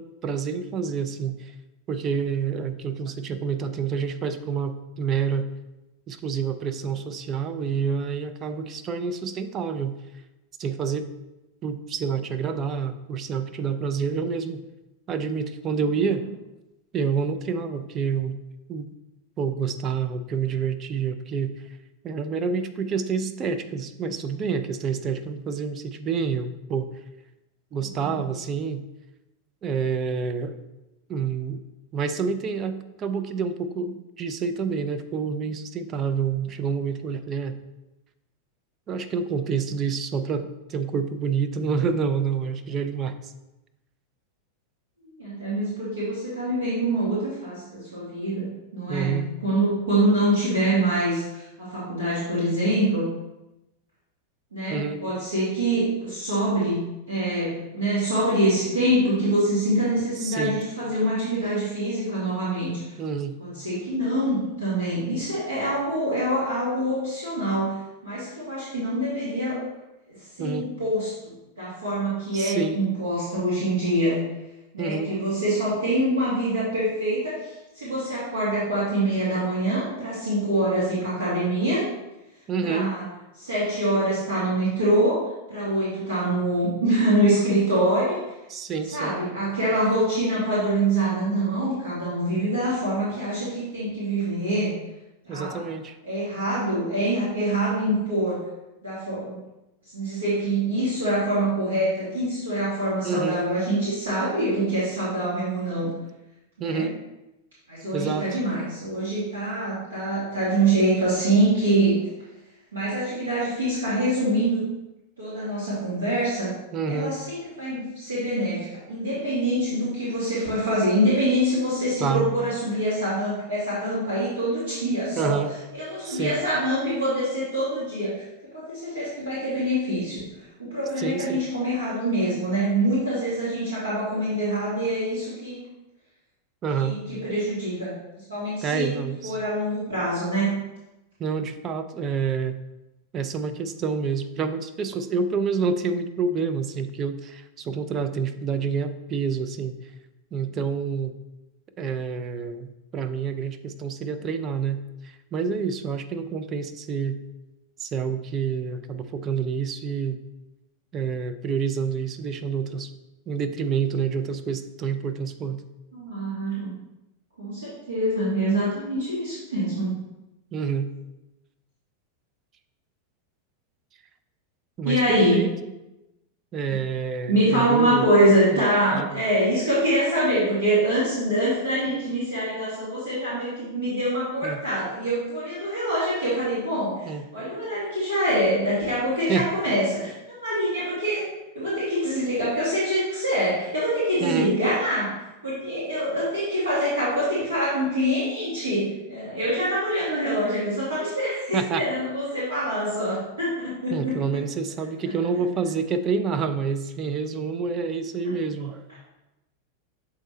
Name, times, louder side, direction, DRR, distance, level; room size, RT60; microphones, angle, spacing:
voice 1, 0.0-1.5 1.9-5.5 6.1-10.0 10.6-11.1 11.6-14.6 15.1-16.3 16.9-18.4 18.7-18.9 19.4-21.5 22.0-26.9 27.7-28.8 29.6-30.6 31.1-31.6 31.9-37.6 38.9-43.3 48.9-49.3 54.7-55.0 60.2-60.6 63.0-63.4 70.4-70.7 72.3-72.8 74.8-75.1 82.5-83.0 88.5-89.2 95.3-96.0 103.0-103.4 106.6-107.0 107.9-108.3 116.7-117.2 122.0-122.3 125.2-125.5 126.1-126.4 131.0-131.5 136.6-137.0 138.6-139.3 141.2-142.6 143.1-149.8 150.3-151.1 151.8-157.2 157.8-160.2 160.9-162.9 163.3-165.6 170.5-170.9 174.8-175.7 176.5-178.1 178.5-179.2 184.4-184.6 187.1-187.2 189.3-189.5 194.2-194.6 201.5-201.8 203.9-208.8, right 6 dB, 30° right, 8 dB, 0.5 m, -28 dB
voice 2, 27.8-28.2 45.2-53.1 54.5-62.9 63.4-69.6 70.4-71.1 71.6-74.2 74.7-81.9 82.6-83.0 83.4-88.2 88.8-94.7 95.3-95.6 96.0-98.4 98.8-99.4 99.9-105.9 106.6-106.9 107.7-112.0 112.7-114.6 115.2-116.5 116.9-125.4 125.7-128.2 128.5-130.2 130.6-135.6 136.7-140.6 165.9-166.7 167.4-169.9 174.8-175.4 177.3-191.2 191.5-204.2 208.2-208.3, right 1 dB, 70° right, -9 dB, 2.0 m, -25 dB
7.3 x 4.3 x 3.3 m, 0.96 s
figure-of-eight pair, 90°, 0 cm